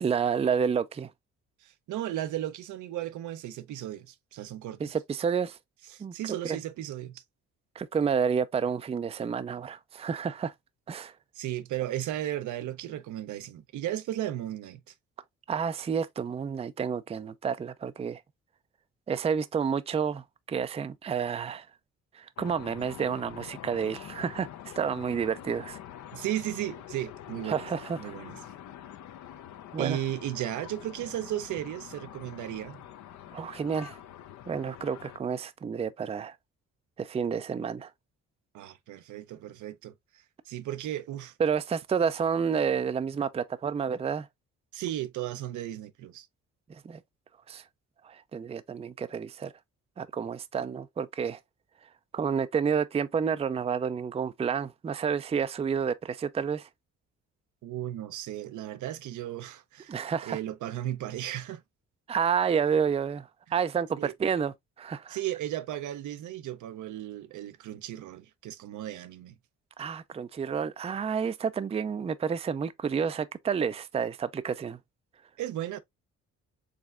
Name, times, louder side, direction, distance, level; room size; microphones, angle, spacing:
voice 1, 0.0-1.1 4.8-5.6 6.0-6.1 6.4-6.6 7.8-10.5 10.9-11.1 15.5-18.2 19.1-21.7 22.1-24.5 24.8-25.8 27.5-28.1 29.7-30.0 33.3-34.0 34.5-36.3 37.0-37.9 41.4-44.3 46.7-47.0 47.5-47.6 48.0-49.5 50.0-51.4 52.1-56.7 59.9-60.4 62.1-64.5 64.8-65.2 69.8-74.8, right 6 dB, 20° right, 0.4 m, -30 dB
voice 2, 1.6-4.9 5.9-7.2 11.4-14.9 26.1-27.7 28.0-28.4 29.8-32.8 38.5-41.3 44.7-46.3 57.6-61.6 64.0-64.1 65.1-69.3 75.4-75.8, right 13 dB, 75° right, 0.6 m, -35 dB
sound 1, 22.4-35.2, left 11 dB, 65° left, 0.7 m, -45 dB
4.9 x 3.3 x 2.3 m
cardioid pair, 90°, 30 cm